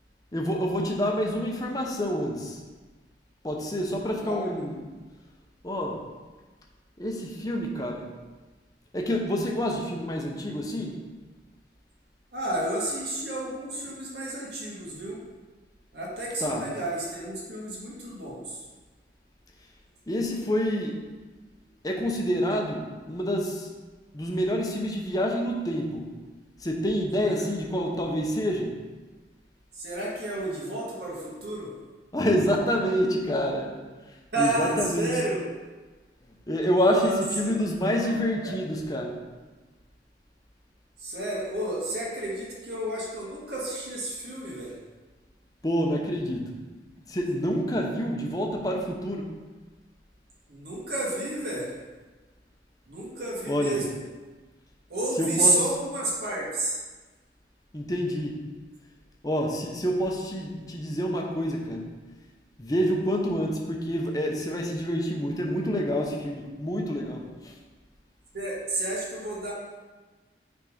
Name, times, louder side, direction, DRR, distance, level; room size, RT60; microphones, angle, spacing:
voice 1, 0.3-2.6 3.4-4.8 5.6-6.0 7.0-8.1 8.9-11.0 16.4-16.6 20.1-21.0 21.8-23.7 24.1-26.1 26.6-28.8 32.1-33.7 34.4-35.1 36.5-39.2 45.6-46.5 47.1-49.3 53.5-53.8 55.2-55.6 57.7-58.4 59.2-61.9 62.6-67.5, equal, 20° left, 0 dB, 0.7 m, -27 dB
voice 2, 4.2-4.5 12.3-15.2 15.9-18.6 27.2-27.5 29.7-31.7 34.3-35.4 36.8-37.5 37.9-38.6 41.0-44.8 50.5-51.8 52.9-54.0 54.9-56.8 68.3-69.5, right 2 dB, 70° right, -5 dB, 1.7 m, -31 dB
6.6 x 3.5 x 5.0 m, 1.3 s
head